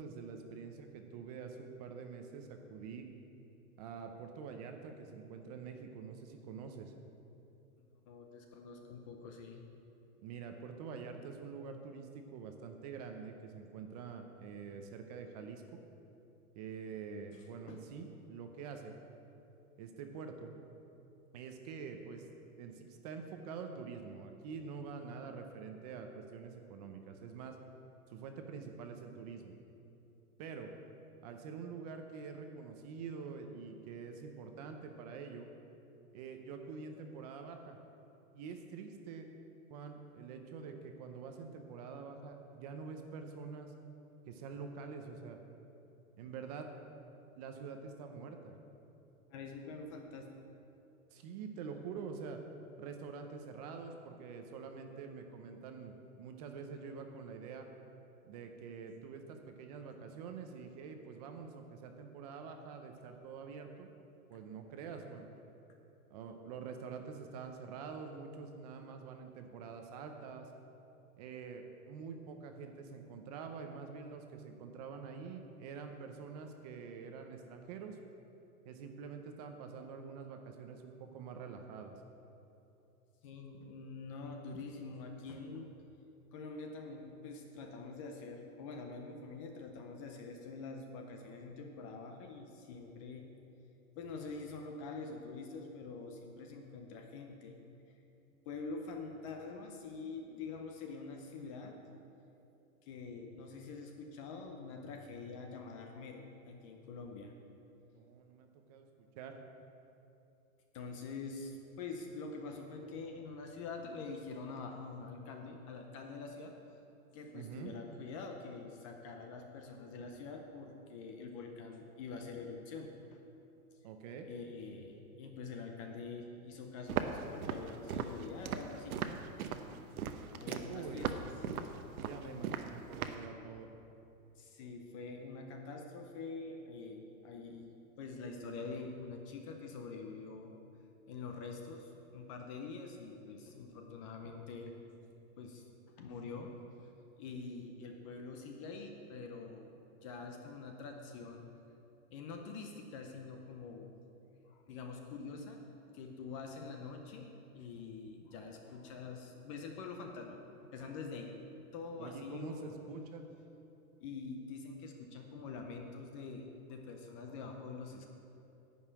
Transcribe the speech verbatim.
Desde la experiencia que tuve hace un par de meses, acudí a Puerto Vallarta, que se encuentra en México. No sé si conoces. No, desconozco un poco, sí. Mira, Puerto Vallarta es un lugar turístico bastante grande que se encuentra eh, cerca de Jalisco. Eh, bueno, en sí, lo que hace este puerto es que, pues, en sí está enfocado al turismo. Aquí no va nada referente a cuestiones económicas. Es más, su fuente principal es el turismo. Pero al ser un lugar que es reconocido y que es importante para ello, eh, yo acudí en temporada baja. Y es triste, Juan, el hecho de que cuando vas en temporada baja ya no ves personas que sean locales. O sea, en verdad, la ciudad está muerta. Parece un pueblo fantasma. Sí, te lo juro. O sea, restaurantes cerrados, porque solamente me comentan, muchas veces yo iba con la idea de que tuve estas pequeñas vacaciones y dije, hey, pues vamos, aunque sea temporada baja, de estar todo abierto. Pues no creas, Juan. Uh, los restaurantes estaban cerrados, muchos nada más van en temporadas altas, eh, muy poca gente se encontraba, y más bien los que se encontraban ahí eran personas que eran extranjeros, que simplemente estaban pasando algunas vacaciones un poco más relajadas. Sí, no, durísimo. Aquí en Colombia también pues tratamos de hacer, o bueno, en mi familia tratamos de hacer esto de las vacaciones en temporada baja, y siempre, pues no sé si son locales o turistas, pero siempre se encuentra gente. Pueblo fantasma, sí, digamos, sería una ciudad que, no sé si has escuchado, una tragedia llamada Armero, aquí en Colombia. No, no me ha tocado escuchar. Entonces, pues lo que pasó fue que en una ciudad le dijeron a Alcalde, al alcalde de la ciudad que pues uh-huh. tuviera cuidado, que sacara a las personas de la ciudad porque el volcán iba a hacer erupción. Ok. Eh, y pues el alcalde hizo caso de seguridad. Así. Eh, ya me imagino. Sí, fue una catástrofe. Eh, ahí pues la historia de una chica que sobrevivió en los restos un par de días y pues infortunadamente pues murió, y, y el pueblo sigue ahí, pero ya es como una atracción eh, no turística, sino como, digamos, curiosa, que tú vas en la noche y ya escuchas, ves el pueblo fantasma, empezando desde ahí, todo así. ¿Cómo se escucha? Y dicen que escuchan como lamentos de, de personas debajo de los escombros.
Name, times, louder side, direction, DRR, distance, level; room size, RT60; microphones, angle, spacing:
voice 1, 0.0-3.1 3.8-6.9 10.2-15.8 16.5-18.9 19.8-20.5 21.3-22.2 22.6-27.6 28.1-29.5 30.4-30.7 31.2-35.5 36.1-37.8 38.3-39.3 39.7-43.7 44.3-45.4 46.2-46.7 47.4-48.5 51.1-52.4 52.8-57.7 58.2-63.9 64.3-65.3 66.1-70.5 71.2-78.0 78.6-81.9 107.9-108.9 109.2-109.4 117.3-117.7 123.8-124.3 130.7-131.0 132.0-133.7 162.0-163.3, right 5 dB, 30° right, 5 dB, 0.6 m, -46 dB
voice 2, 8.1-9.6 17.3-17.8 49.3-50.4 83.2-85.7 86.3-93.3 94.0-97.6 98.5-101.8 102.8-107.3 110.7-116.5 117.1-123.2 124.3-129.1 129.7-129.8 130.3-131.3 132.2-132.5 134.4-140.5 141.1-144.7 145.4-145.6 146.0-146.9 147.2-149.7 150.0-151.5 152.1-153.9 154.5-155.7 155.9-160.4 160.7-161.3 161.7-162.8 164.0-168.1, left 4 dB, 25° left, 3 dB, 0.6 m, -46 dB
Walk footsteps, 126.9-133.3, right 7 dB, 75° right, 1.0 m, -39 dB
11.0 x 5.6 x 8.6 m, 2.8 s
hypercardioid pair, 155°, 44 cm